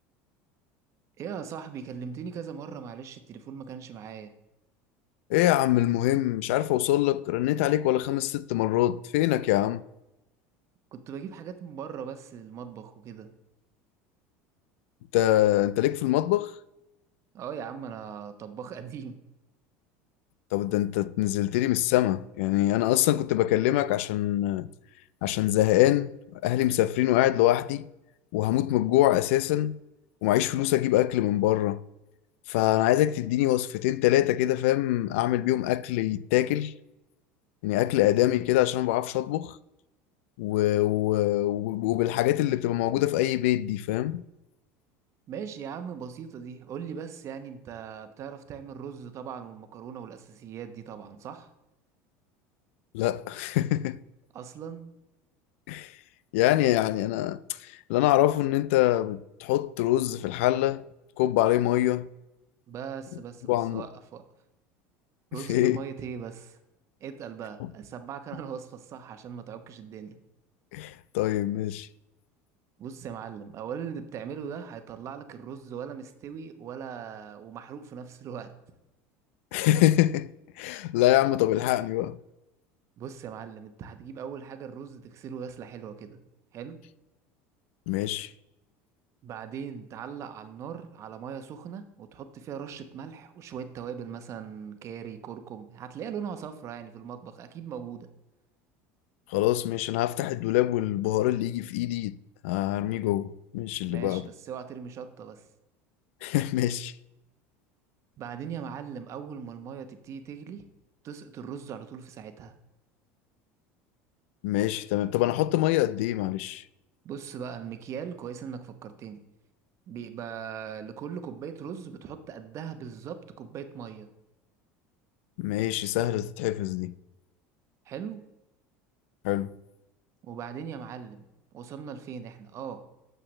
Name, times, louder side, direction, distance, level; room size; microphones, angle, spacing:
voice 1, 1.2-4.3 10.9-13.3 17.3-19.2 45.3-51.5 54.3-54.9 62.7-64.2 65.3-66.6 67.0-70.2 72.8-78.5 83.0-86.2 86.5-86.8 89.2-98.1 103.8-105.4 108.2-110.7 111.0-112.5 117.0-119.2 119.9-124.1 127.8-128.2 130.2-131.3 131.5-132.8, right 7 dB, 45° right, 1.0 m, -39 dB
voice 2, 5.3-9.8 15.1-16.5 20.5-24.7 25.2-27.9 28.3-29.8 30.2-31.8 32.5-36.7 37.6-39.6 40.4-44.2 52.9-54.0 55.7-55.9 56.3-60.8 61.2-62.1 63.5-63.8 65.5-65.8 70.7-71.9 79.5-80.3 80.6-82.2 87.9-88.3 99.3-102.2 102.4-104.2 106.2-106.9 114.4-116.6 125.4-126.9 129.2-129.5, left 14 dB, 80° left, 0.3 m, -24 dB
8.6 x 6.6 x 3.2 m
supercardioid pair, 100°, 7 cm